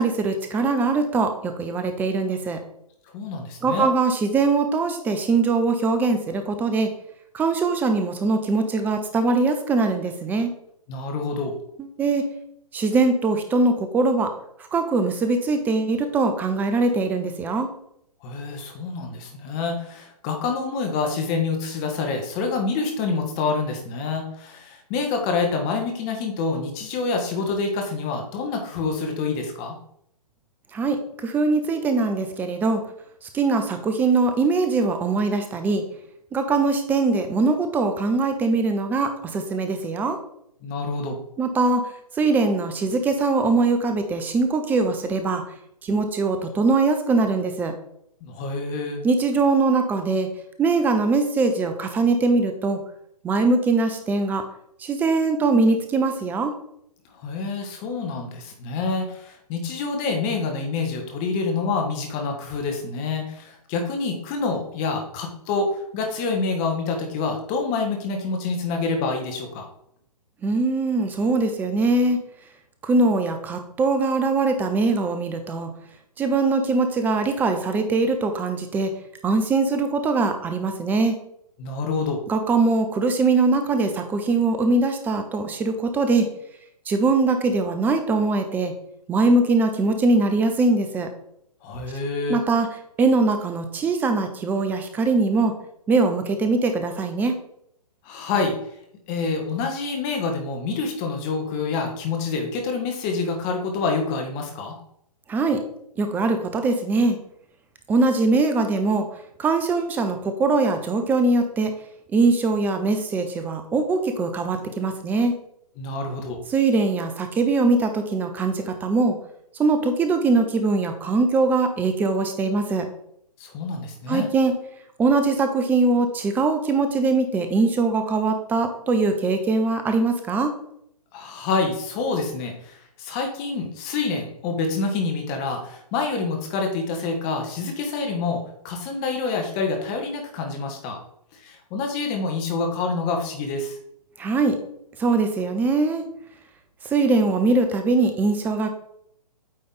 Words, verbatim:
りする力があるとよく言われているんです。そうなんです画家ね。が自然を通して心情を表現することで、鑑賞者にもその気持ちが伝わりやすくなるんですね。なるほど。で、自然と人の心は深く結びついていると考えられているんですよ。へえ、そうなんですね。画家の思いが自然に映し出され、それが見る人にも伝わるんですね。名画から得た前向きなヒントを日常や仕事で活かすにはどんな工夫をするといいですか？はい、工夫についてなんですけれど、好きな作品のイメージを思い出したり、画家の視点で物事を考えてみるのがおすすめですよ。なるほど。また、睡蓮の静けさを思い浮かべて深呼吸をすれば、気持ちを整えやすくなるんです。へえ。日常の中で名画のメッセージを重ねてみると、前向きな視点が自然と身につきますよ。へえ、そうなんですね。日常で名画のイメージを取り入れるのは身近な工夫ですね。逆に苦悩や葛藤が強い名画を見たときは、どう前向きな気持ちにつなげればいいでしょうか？うーん、そうですよね。苦悩や葛藤が現れた名画を見ると、自分の気持ちが理解されていると感じて安心することがありますね。なるほど。画家も苦しみの中で作品を生み出したと知ることで、自分だけではないと思えて前向きな気持ちになりやすいんです。へえ。また、絵の中の小さな希望や光にも目を向けてみてくださいね。はい。えー同じ名画でも見る人の状況や気持ちで受け取るメッセージが変わることはよくありますか？はい、よくあることですね。同じ名画でも鑑賞者の心や状況によって印象やメッセージは大きく変わってきますね。なるほど。睡蓮や叫びを見た時の感じ方も、その時々の気分や環境が影響をしています。そうなんですね。最近、同じ作品を違う気持ちで見て印象が変わったという経験はありますか？はい、そうですね。最近、睡蓮を別の日に見たら、前よりも疲れていたせいか、静けさよりも霞んだ色や光が頼りなく感じました。同じ絵でも印象が変わるのが不思議です。はい、そうですよね。睡蓮を見るたびに印象が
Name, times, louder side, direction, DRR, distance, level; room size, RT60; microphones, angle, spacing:
voice 1, 0.0-2.6 3.6-6.9 7.3-10.5 11.8-12.2 12.7-14.3 14.7-17.7 30.7-32.8 33.2-35.8 36.3-40.2 41.4-41.9 42.1-45.4 45.8-47.7 49.0-50.3 50.6-52.8 53.2-54.4 54.8-56.5 70.4-72.2 72.8-75.7 76.2-78.9 79.2-81.2 82.3-86.3 86.9-88.7 89.1-91.1 92.3-92.7 93.0-95.5 95.9-97.4 105.3-105.6 106.0-107.2 107.9-109.1 109.4-111.7 112.1-115.3 116.5-119.2 119.6-122.9 124.1-124.5 125.0-130.5 144.2-144.6 145.0-146.1 146.8-148.7, right 3 dB, 10° right, 7 dB, 0.5 m, -22 dB
voice 2, 3.1-3.9 10.9-11.5 18.2-29.8 40.6-41.2 48.2-49.0 57.1-69.7 81.6-82.2 91.6-92.4 98.0-98.6 99.1-104.8 115.8-116.4 123.4-124.3 131.1-141.0 141.3-143.8, left 4 dB, 25° left, 3 dB, 1.3 m, -27 dB
8.7 x 3.3 x 4.1 m, 0.72 s
figure-of-eight pair, 125°, 20 cm